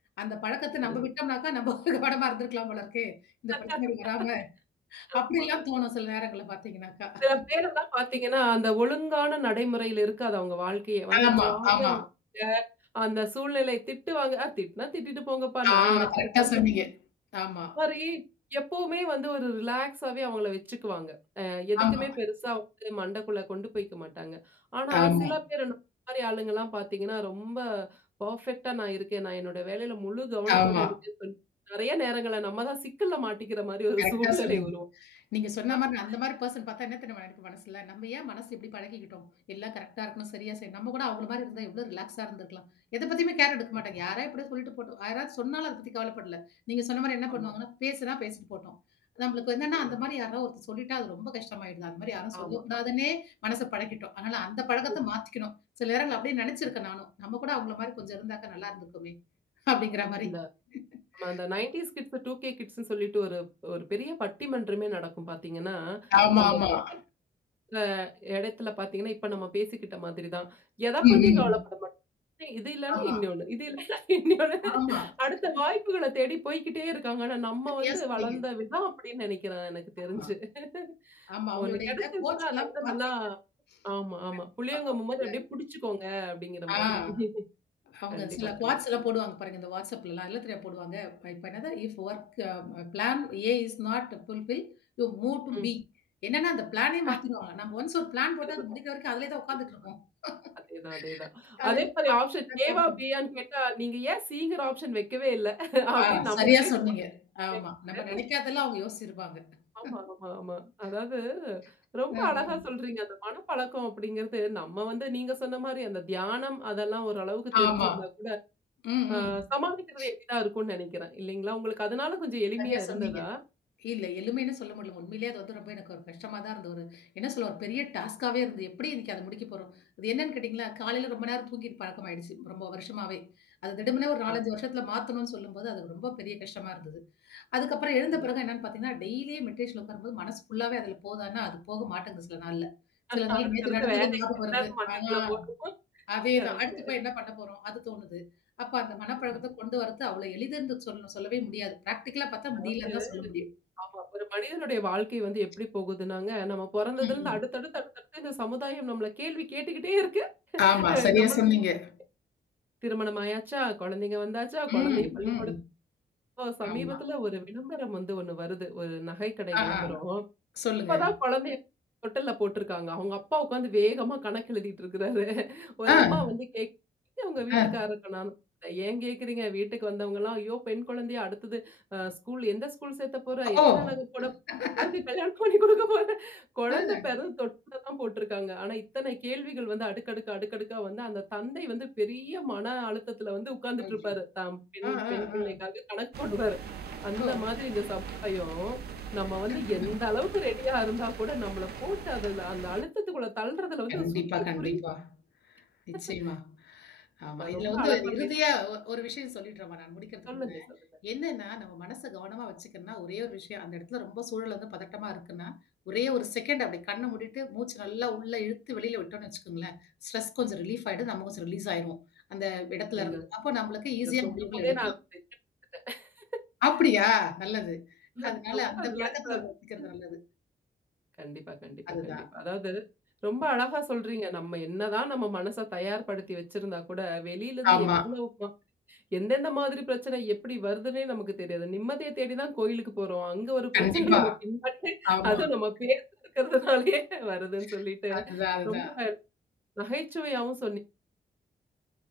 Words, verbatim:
அந்த பழக்கத்த நம்ப விட்டோம்னாக்கா, நம்ப கவனமா இருந்திருக்கலாம் போல இருக்கே. இந்த பிரச்சனைகள் வராம. அப்படிலாம் தோணும் சில நேரங்கள்ல பார்த்தீங்கன்னாக்கா. சில பேரெல்லாம் பார்த்தீங்கன்னா, அந்த ஒழுங்கான நடைமுறையில இருக்காது அவங்க வாழ்க்கையே. வந்து ஆமா, ஜாலியா ஆமா. அந்த சூழ்நிலை திட்டுவாங்க. அ திட்டுனா திட்டிட்டு போங்கப்பா. ஆ நான் என்ன கரெக்ட்டா பண்றது? சொன்னீங்க. ஆமா. மாரி எப்பவுமே வந்து ஒரு ரிலாக்ஸாவே அவங்கள வச்சுக்குவாங்க. அ ஆமா. எதுக்குமே பெருசா வந்து மண்டைக்குள்ள கொண்டு போய்க்க மாட்டாங்க. ஆனா ஆமா. சில பேர் இந்த மாரி ஆளுங்கலாம் பார்த்தீங்கன்னா, ரொம்ப பெர்ஃபெக்ட்டா நான் இருக்கேன். நான் என்னோட வேலையில முழு கவனத்தோட ஆமா. இருக்கேன்னு சொல்லி நெறைய நேரங்கள்ல நம்ம தான் சிக்கல்ல மாட்டிக்கிற மாரி ஒரு கரெக்ட்டா சூழ்நிலை சொன்னீங்க. வரும். நீங்க சொன்ன மாரி அந்த மாரி பெர்சன் பார்த்தா என்ன தெரியுமா எனக்கு மனசுல, நம்ம ஏன் மனசு இப்படி பழக்கிக்கிட்டோம்? எல்லாம் கரெக்ட்டா இருக்கணும், சரியா செய்யணும். நம்ம கூட அவங்கள மாரி இருந்தா எவ்வளோ ரிலாக்ஸா இருந்திருக்கலாம். எத பத்தியுமே கேர் எடுக்க மாட்டாங்க. யாரோ எப்படியோ சொல்லிட்டு போட்டும். யாராவது சொன்னாலும் அத பத்தி கவலைப்படல. நீங்க சொன்ன மாரி என்ன ஆமா. பண்ணுவாங்கன்னா, பேசுனா பேசிட்டு போட்டும். நம்மளுக்கு என்னன்னா, அந்த மாரி யாராவது ஒருத்தர் சொல்லிட்டா அது ரொம்ப கஷ்டமாயிடுது. அந்த மாரி யாரும் ஆமா. சொல்லக்கூடாதுன்னே மனச பழக்கிட்டோம். அதனால அந்த பழக்கத்த மாத்திக்கணும். சில நேரங்கள்ல அப்படியே நெனச்சிருக்கேன் நானும். நம்ம கூட அவங்கள மாரி கொஞ்சம் இருந்தாக்கா நல்லா இருந்திருக்குமே! அப்படிங்கிற மாரி. இந்த நம்ம அந்த நைன்டீஸ் கிட்ஸ், டூ கே கிட்ஸ்ன்னு சொல்லிட்டு ஒரு ஒரு பெரிய பட்டிமன்றமே நடக்கும் பார்த்தீங்கன்னா, ஆமா, நம்ம ஆமா. அ இடத்துல பார்த்தீங்கன்னா, இப்ப நம்ம பேசிக்கிட்ட மாதிரி தான். எத ம், பத்தியும் ம். கவலைப்பட மாட்டோம். இது இல்லன்னா ஆமா, இன்னொன்னு, இது இல்லன்னா இன்னொன்னு. ஆமா. அடுத்த வாய்ப்புகள தேடி போய்க்கிட்டே இருக்காங்க. ஆனா நம்ம சரியா வந்து சொன்னீங்க. வளர்ந்த விதம் அப்படின்னு நெனைக்கிறேன் எனக்கு ஆமா, தெரிஞ்சு. ஆமா. ஒண்ணு அவங்களுடைய இத கிடைச்சிருச்சுன்னா அத கோச்சுக்கலாம் வந்து நல்லா மாத்தி ஆமா, ஆமா. புளியங்கொம்பு மாரி அப்படியே புடிச்சுக்கோங்க அப்படிங்கிற ஆ. மாதிரி. அவங்க சில கண்டிப்பா, கண்டிப்பா. குவாட்ஸ் எல்லாம் போடுவாங்க பாருங்க. இந்த WhatsAppலலாம் எல்லாம் தெரியுமா போடுவாங்க. இப்ப என்னது if work a plan A is not fulfil you move two ம். பி. என்னன்னா அந்த பிளானே மாத்திருவாங்க. நம்ம ஒன்ஸ் ஒரு பிளான் போட்டா அது முடிக்கிற வரைக்கும் அதிலேயே தான் உட்கார்ந்துட்டு இருப்போம். அதேதான், அதேதான். அது அதே மாரி ஆப்ஷன் ஏவா, பியான்னு கேட்டா, நீங்க ஏன் சிங்கிற ஆப்ஷன் வைக்கவே இல்ல? ஆ அப்படின்னு சரியா நம்மளவே சொன்னீங்க. ஆமா. நம்ம நெனைக்காததெல்லாம் அவங்க யோசிச்சிருப்பாங்க. ஆமா, ஆமா, ஆமா. அதாவது ரொம்ப அழகா அ சொல்றீங்க. அந்த மனப்பழக்கம் அப்படிங்கிறது நம்ம வந்து நீங்க சொன்ன மாரி அந்த தியானம் அதெல்லாம் ஓரளவுக்கு ஆமா. தெரிஞ்சிருந்தா கூட, ம், அ ம். சமாளிக்கிறது எளிதா இருக்கும்னு நெனைக்கிறேன். இல்லைங்களா? உங்களுக்கு அதனால கொஞ்சம் எளிமையா சரியா சொன்னீங்க. இருந்ததா? இல்ல எளிமைன்னு சொல்ல முடியல. உண்மையிலேயே அது வந்து ரொம்ப எனக்கு ஒரு கஷ்டமா தான் இருந்தது. ஒரு என்ன சொல்ல ஒரு பெரிய டாஸ்க்காவே இருந்தது. எப்படி இன்னைக்கு அத முடிக்க போறோம்? அது என்னன்னு கேட்டீங்களா, காலையில ரொம்ப நேரம் தூங்கிட்டு பழக்கமாயிடுச்சு. ரொம்ப வருஷமாவே. அது திடுமென ஒரு ஆ. நான்கு, அஞ்சு வருஷத்துல மாத்தணும்னு சொல்லும்போது, அது ரொம்ப பெரிய கஷ்டமா இருந்தது. அதுக்கப்புறம் எழுந்த பிறகு என்னன்னு பார்த்தீங்கன்னா, டெய்லியே மெடிடேஷன்ல உட்காரும்போது மனசு ஃபுல்லாவே அதுல போதான்னா, அது போக மாட்டேங்குது சில நாள்ல. சில நாள் நேத்து அடுத்தடுத்த நடந்தது வேலைகள் ஞாபகம் வருது. தான் ஆ. மண்டைக்குள்ள போகும். அதேதான். கரெக்ட். அடுத்து போய் என்ன பண்ண போறோம்? அது தோணுது. அப்ப அந்த மனப்பழக்கத்த கொண்டு வரது அவ்வளோ எளிதுன்னு சொல்ல சொல்லவே முடியாது. பிராக்டிகலா பார்த்தா முடியலன்னு தான் சொல்ல முடியும். ஆமா. ஒரு மனிதனுடைய வாழ்க்கை வந்து எப்படி போகுதுன்னாங்க, நம்ம ம், பொறந்ததுலருந்து ம். அடுத்தடுத்து, அடுத்தடுத்து இந்த சமுதாயம் நம்மள கேள்வி கேட்டுக்கிட்டே இருக்கு. ஆமா. சரியா நம்மளும் சொன்னீங்க. திருமணம் ஆயாச்சா? குழந்தைங்க வந்தாச்சா? ம், குழந்தைய ம். பள்ளிக்கூடத்து இப்போ ஆமா. சமீபத்தில ஒரு விளம்பரம் வந்து ஒண்ணு வருது. ஒரு நகைக்கடை ஆ, ஆ. விளம்பரம். சொல்லுங்க. இப்பதான் குழந்தைய தொட்டில்ல போட்டுருக்காங்க. அவங்க அப்பா உட்காந்து வேகமா கணக்கு எழுதிட்டு இருக்கிறாரு. ஒரு ஆ, அம்மா வந்து கேக் உங்க ஆ. வீட்டுக்காரருக்கு நான் ஏன் கேட்கிறீங்க? வீட்டுக்கு வந்தவங்கலாம், ஐயோ! பெண் குழந்தைய அடுத்தது அ ஸ்கூல் எந்த ஸ்கூல் சேர்த்த போற? ஓ! எத்தன நகை போட யாருக்கு கல்யாணம் பண்ணி குடுக்க போற? குழந்தை ஆ. பிறந்து தொட்டில்ல தான் போட்டுருக்காங்க. ஆனா இத்தனை கேள்விகள் வந்து அடுக்கடுக்கு, அடுக்கடுக்கா வந்து அந்த தந்தை வந்து பெரிய மன அழுத்தத்தில வந்து உட்கார்ந்துட்டு ஐயோ! இருப்பாரு. தாம் பெண் ஆ, ஆ, பெண் ஆ. பிள்ளைக்காக கணக்கு போடுவாரு. அந்த ஓ! மாதிரி இந்த சமுதாயம் நம்ம வந்து எந்த அளவுக்கு ரெடியா இருந்தா கூட நம்மள போட்டு அதுல அந்த அழுத்தத்துக்குள்ள தள்றதுல வந்து கண்டிப்பா, சுத்தி புடுங்கி கண்டிப்பா. நிச்சயமா. ஆமா. இதுல ரொம்ப வந்து அழகா பேச இறுதியா ஒ ஒரு விஷயம் சொல்லிடுறேன்மா நான் முடிக்கிறதுக்கு முன்ன. சொல்லுங்க, சொல்லுங்க. என்னன்னா, நம்ம மனச கவனமா வச்சுக்கணும்னா, ஒரே ஒரு விஷயம் அந்த இடத்துல ரொம்ப சூழல் வந்து பதட்டமா இருக்குன்னா, ஒரே ஒரு செகண்ட் அப்படி கண்ண மூடிட்டு மூச்சு நல்லா உள்ள இழுத்து வெளியில விட்டோம்னு வச்சுக்கோங்களேன், ஸ்ட்ரெஸ் கொஞ்சம் ரிலீஃப் ஆயிடும். நம்ம கொஞ்சம் ரிலீஸ் ஆயிருவோம். அந்த இடத்துல நீங்க இருந்து. அப்போ நம்மளுக்கு இத ஈஸியா முடிவுகள் சொல்லும்போதே நான் எடுக்கலாம். செஞ்சு பார்த்துட்டேன். அப்படியா? நல்லது. அதனால ரொம்ப அந்த ரிலாக்ஸா பழக்கத்துல வச்சுக்கிறது நல்லது. கண்டிப்பா, கண்டிப்பா, அதுதான். கண்டிப்பா. அதாவது ரொம்ப அழகா சொல்றீங்க. நம்ம என்னதான் நம்ம மனச தயார்படுத்தி வச்சிருந்தா கூட, வெளியிலருந்து ஆமா. எவ்வளவு ம எந்தெந்த மாதிரி பிரச்சனை எப்படி வருதுன்னே நமக்கு தெரியாது. நிம்மதிய தேடி தான் கோயிலுக்கு போறோம். அங்க ஒரு பிரச்சனை கண்டிப்பா. நம்ம பின்னாடியே ஆமா. அதுவும் நம்ம பேர் இருக்கிறதுனாலயே வருதுன்னு சொல்லிட்டு, அதுதான், ரொம்ப அதுதான். நகைச்சுவையாவும் சொன்னீங்க.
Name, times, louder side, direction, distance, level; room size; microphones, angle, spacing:
voice 1, 0.2-4.5 4.9-7.2 11.1-12.1 15.6-16.9 17.3-17.8 21.8-22.1 24.9-25.4 30.5-31.0 34.0-34.7 35.1-48.8 49.2-55.5 55.8-59.2 59.7-60.4 60.7-60.9 61.1-61.4 66.1-67.0 71.0-71.6 72.9-73.2 74.6-75.1 77.8-78.4 80.1-80.3 81.3-83.0 84.7-85.3 86.7-87.2 87.9-95.8 96.2-100.5 100.9-101.3 101.6-102.2 102.5-102.8 106.0-109.5 109.8-110.0 112.1-112.6 117.5-118.0 118.8-119.4 122.6-123.2 123.8-133.3 133.6-137.0 137.3-142.7 143.1-145.5 146.1-148.3 148.6-153.5 157.0-157.4 160.6-162.0 164.7-165.6 166.6-167.0 169.5-170.0 170.6-171.1 175.9-176.3 177.5-177.8 183.4-184.9 186.7-187.1 193.8-194.0 194.8-195.6 197.2-197.5 199.5-200.0 203.9-205.0 205.9-210.7 211.0-215.6 215.9-222.0 222.3-224.9 226.6-227.8 228.2-230.2 231.9-232.3 237.6-238.1 243.7-244.3 245.0-245.5 248.1-249.0, left 9 dB, 85° left, 0.5 m, -30 dB
voice 2, 5.1-5.5 7.2-12.0 12.4-12.6 12.9-16.1 16.4-16.6 17.8-18.2 18.5-24.4 24.7-25.7 26.1-27.9 28.2-30.9 31.2-31.3 31.7-34.8 35.7-35.8 47.3-47.5 49.7-49.9 52.3-52.8 54.9-55.0 60.2-60.5 61.1-66.1 66.4-66.6 67.7-71.6 72.4-83.4 83.8-87.4 88.1-88.5 95.5-95.7 97.1-97.2 100.7-106.7 107.5-107.6 107.9-108.2 109.8-118.4 119.1-123.4 134.3-134.4 138.1-138.2 143.1-144.2 144.5-145.7 146.4-146.9 152.6-153.3 153.8-157.8 158.1-160.3 160.8-161.4 162.8-165.5 166.4-170.2 170.9-171.6 172.0-176.7 177.2-178.3 178.6-184.3 184.8-187.5 187.8-196.6 196.9-198.8 199.1-204.0 204.6-204.8 207.4-208.3 210.3-210.6 222.9-223.2 224.0-224.3 224.6-224.9 225.9-226.1 228.2-229.4 229.8-229.9 231.2-232.8 233.2-238.5 238.9-246.0 246.4-249.1 249.8-250.8, left 1 dB, 10° right, 0.5 m, -32 dB
sound 1, 196.1-202.8, right 7 dB, 75° right, 0.4 m, -40 dB
3.2 x 2.1 x 3.7 m
wide cardioid pair, 170°, 17 cm